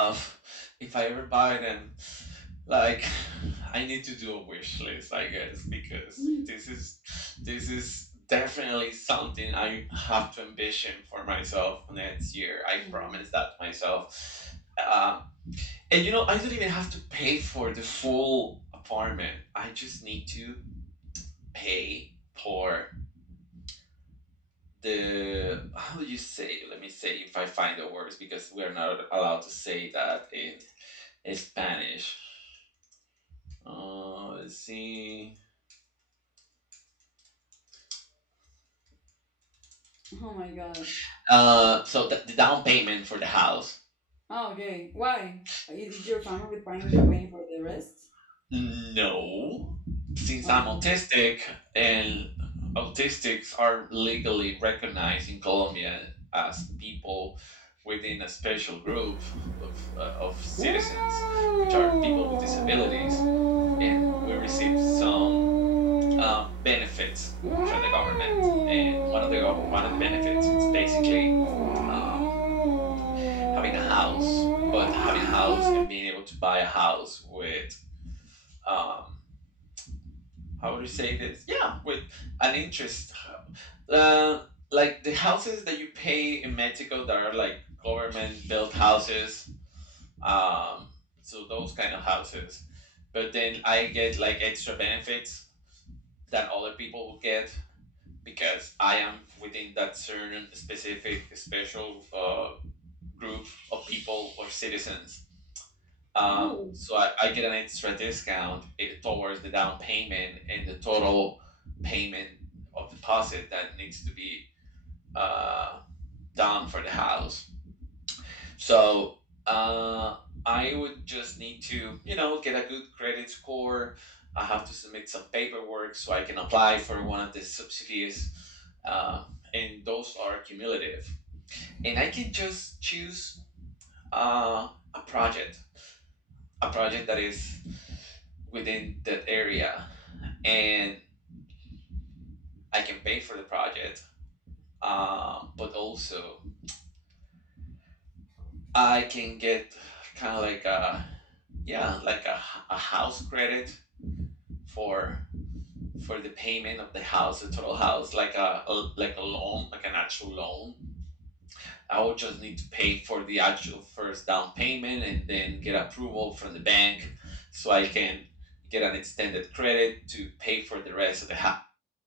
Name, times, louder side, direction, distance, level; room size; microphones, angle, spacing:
voice 1, 0.0-6.2 6.5-6.7 7.0-8.0 8.3-15.2 15.4-18.5 18.8-20.5 21.5-22.0 22.4-23.0 24.8-32.6 33.6-35.3 37.9-38.0 40.8-43.8 45.5-45.6 45.9-46.1 46.8-47.2 47.7-47.8 48.5-63.2 63.8-65.4 66.1-67.3 67.6-71.3 71.9-72.2 73.1-77.6 78.0-78.1 78.6-79.0 79.9-80.0 80.5-84.4 84.7-87.5 87.8-89.4 90.2-90.8 91.3-92.6 93.1-95.4 96.3-97.6 98.4-102.5 103.2-105.2 106.1-106.5 106.8-111.3 111.8-112.4 112.7-114.4 115.1-115.8 116.3-117.4 118.2-119.1 119.5-120.2 120.4-129.2 129.5-131.1 131.5-133.3 134.1-134.7 135.1-135.5 135.8-135.9 136.6-138.2 138.5-140.9 141.3-141.4 142.2-142.3 142.7-143.9 144.8-146.3 148.5-151.2 151.6-154.2 154.7-160.7 161.5-168.2 168.7-171.5, right 1 dB, 40° right, 1.1 m, -29 dB
voice 2, 6.2-6.6 9.6-9.7 12.8-13.2 40.1-40.9 44.3-47.9 50.4-50.9 106.2-106.8, equal, 5° left, 0.7 m, -35 dB
sound 1, 58.9-75.8, right 6 dB, 75° right, 0.5 m, -26 dB
2.9 x 2.1 x 2.2 m
cardioid pair, 120°, 19 cm